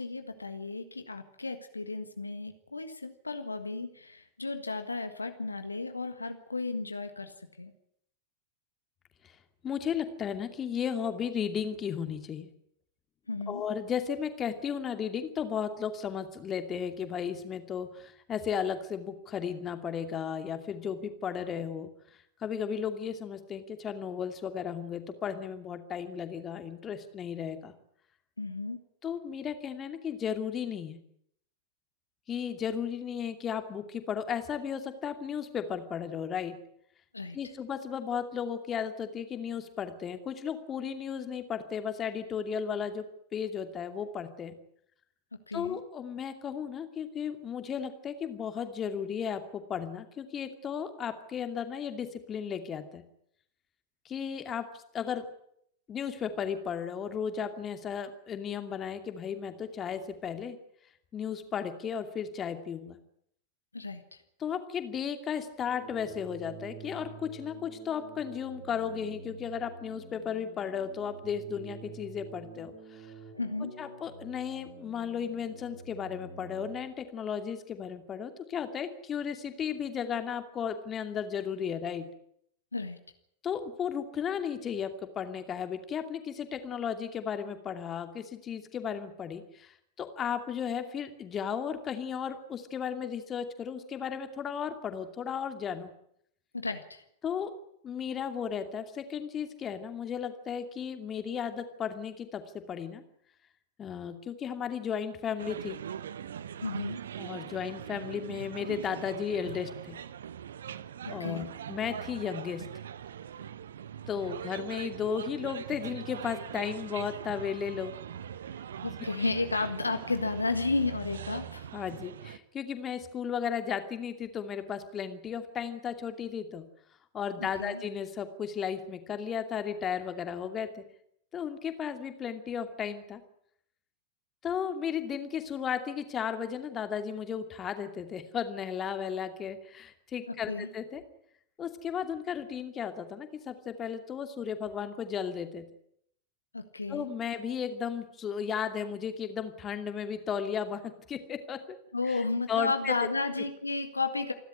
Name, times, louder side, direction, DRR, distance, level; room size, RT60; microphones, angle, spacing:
voice 1, 0.0-7.7 13.3-13.6 28.4-28.8 37.1-37.4 45.5-45.8 63.7-64.0 73.4-73.7 82.7-83.0 96.5-97.0 106.6-107.0 111.2-111.5 118.8-121.7 127.6-127.8 140.3-140.7 146.5-147.1 151.9-154.3, left 3 dB, 80° left, 8 dB, 1.6 m, -33 dB
voice 2, 9.6-12.5 13.5-21.9 22.4-27.7 29.0-31.0 32.3-36.5 37.3-43.0 43.3-44.6 45.5-53.0 54.0-55.2 55.9-60.6 61.1-63.0 64.4-73.1 73.8-82.0 83.4-95.9 97.2-97.5 97.8-103.0 103.8-105.8 107.2-110.0 111.1-112.6 114.1-117.9 121.7-126.7 127.1-130.8 131.3-133.2 134.4-141.0 141.6-145.6 146.9-151.6 152.1-153.1, left 7 dB, 25° left, 7 dB, 2.6 m, -35 dB
sound 1, 65.6-76.9, right 3 dB, 80° right, 7.3 m, -48 dB
sound 2, 105.4-122.4, right 9 dB, 65° right, 0.9 m, -42 dB
27.5 x 12.5 x 9.9 m, 0.71 s
figure-of-eight pair, 90°, 0 cm